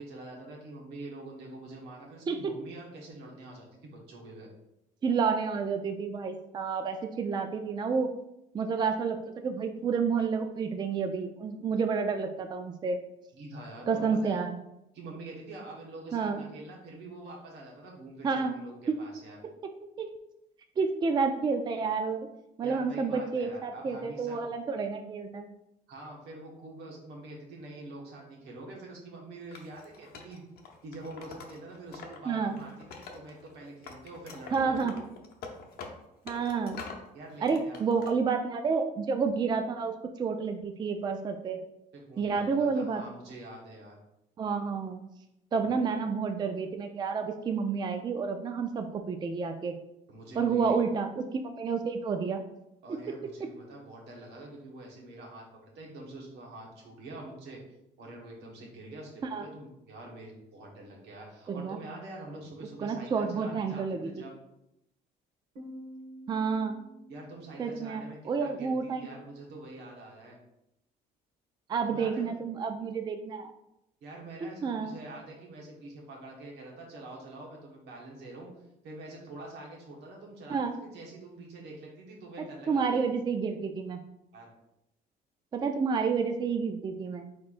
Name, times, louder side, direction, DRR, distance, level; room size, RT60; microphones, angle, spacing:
voice 1, 0.0-4.5 13.3-14.4 14.9-19.4 22.6-24.5 25.9-30.4 30.8-35.0 37.1-38.0 41.9-44.0 50.1-50.8 52.8-57.6 58.0-64.4 67.1-70.4 71.9-72.4 74.0-83.1 84.3-84.5, right 2 dB, 80° right, -1 dB, 1.3 m, -45 dB
voice 2, 2.3-2.6 5.0-8.1 8.5-13.0 13.9-14.5 16.1-16.4 18.2-18.5 18.9-19.0 20.0-20.2 20.8-22.3 22.6-25.5 32.3-32.6 34.5-34.9 36.3-36.8 37.4-41.6 42.2-43.0 44.4-45.0 45.5-49.7 50.4-52.4 52.9-53.0 59.3-59.5 61.5-61.8 62.8-64.1 66.3-66.7 67.6-69.1 71.7-73.5 74.4-75.0 80.5-80.7 82.7-84.0 85.5-87.3, right 5 dB, 25° right, 6 dB, 0.3 m, -30 dB
Wood, 29.5-32.2 32.5-33.5 33.8-37.1 37.4-38.1, left 5 dB, 65° left, 0.7 m, -45 dB
Piano, 65.6-69.0, equal, 60° right, 1.2 m, -49 dB
4.4 x 4.3 x 2.5 m, 0.85 s
cardioid pair, 110°, 17 cm